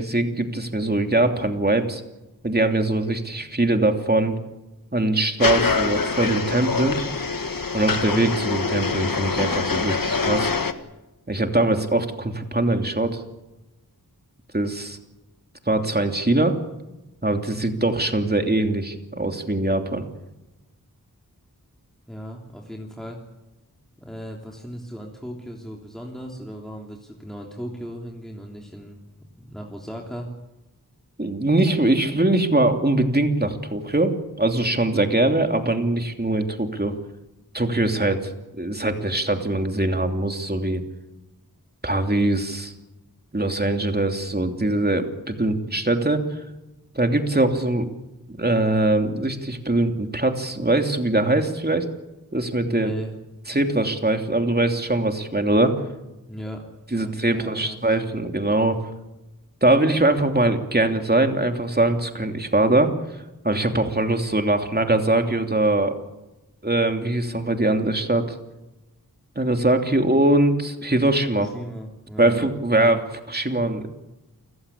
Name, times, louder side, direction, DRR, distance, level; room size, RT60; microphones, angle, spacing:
voice 1, 0.0-2.0 2.4-4.4 4.9-7.0 7.7-10.5 11.3-13.2 14.5-15.0 15.7-16.6 17.2-20.0 31.2-36.9 37.5-40.8 41.8-42.7 43.3-46.3 46.9-47.9 48.3-51.9 52.3-53.0 53.5-55.8 56.9-58.8 59.6-62.9 63.4-66.0 66.6-68.2 69.3-71.5 72.2-73.9, right 2 dB, 25° right, 5 dB, 2.9 m, -22 dB
sound 1, 5.4-10.7, left 4 dB, 65° left, 1.6 m, -24 dB
voice 2, 22.1-23.2 24.0-29.0 29.4-30.3 52.7-53.1 56.3-56.6 56.9-58.0 71.4-72.3, equal, ahead, 0 dB, 3.3 m, -37 dB
29.0 x 16.0 x 8.6 m, 1.0 s
wide cardioid pair, 60°, 37 cm